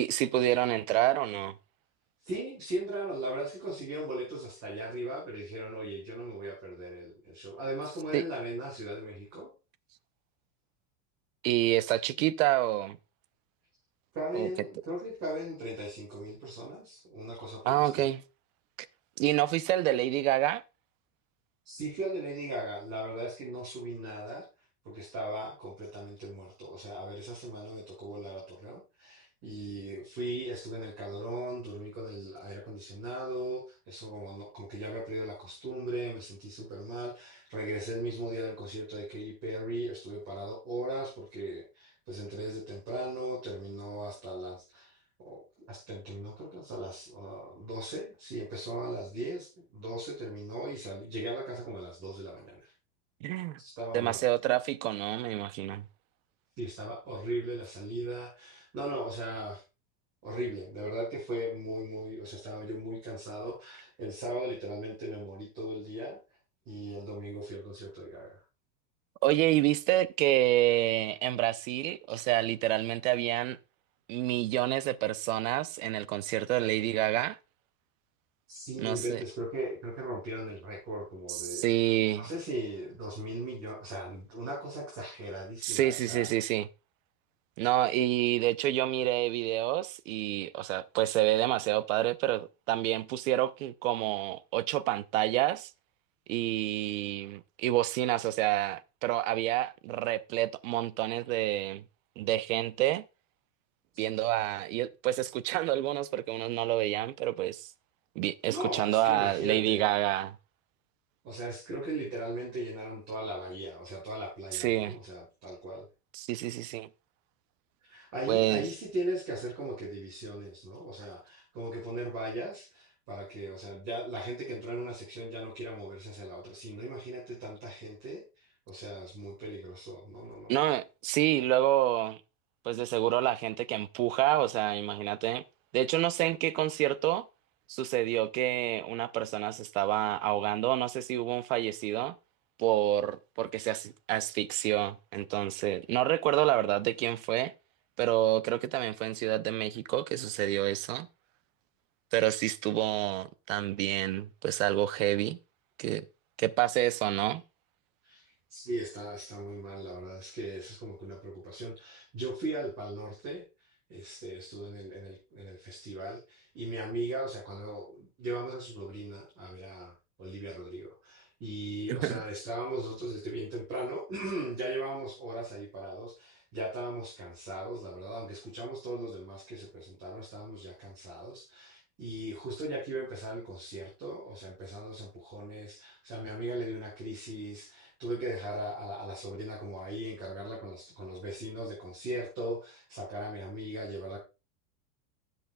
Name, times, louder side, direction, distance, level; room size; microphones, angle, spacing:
voice 1, 0.0-1.5 8.1-8.2 11.4-13.0 14.3-14.5 17.7-18.2 19.2-20.6 53.2-53.6 53.9-55.8 69.2-73.6 74.1-77.4 78.8-79.2 81.3-82.3 85.6-86.7 87.6-95.7 96.3-101.8 102.2-103.0 104.0-107.7 108.2-110.4 114.5-115.0 116.1-116.9 118.3-118.7 130.5-132.2 132.7-135.4 135.7-137.2 137.7-142.2 142.6-147.5 148.0-151.1 152.1-155.4 155.8-156.0 156.4-157.4 171.9-172.2, right 15 dB, 55° right, 0.6 m, -28 dB
voice 2, 2.2-9.5 14.1-18.1 21.6-24.4 24.8-52.7 53.6-54.2 56.6-59.6 60.2-66.2 66.7-68.4 78.5-81.6 82.1-86.3 108.4-109.9 111.2-115.9 117.8-130.6 158.0-169.9 170.2-194.2, right 1 dB, 35° right, 5.7 m, -38 dB
13.0 x 8.1 x 2.2 m
supercardioid pair, 175°, 48 cm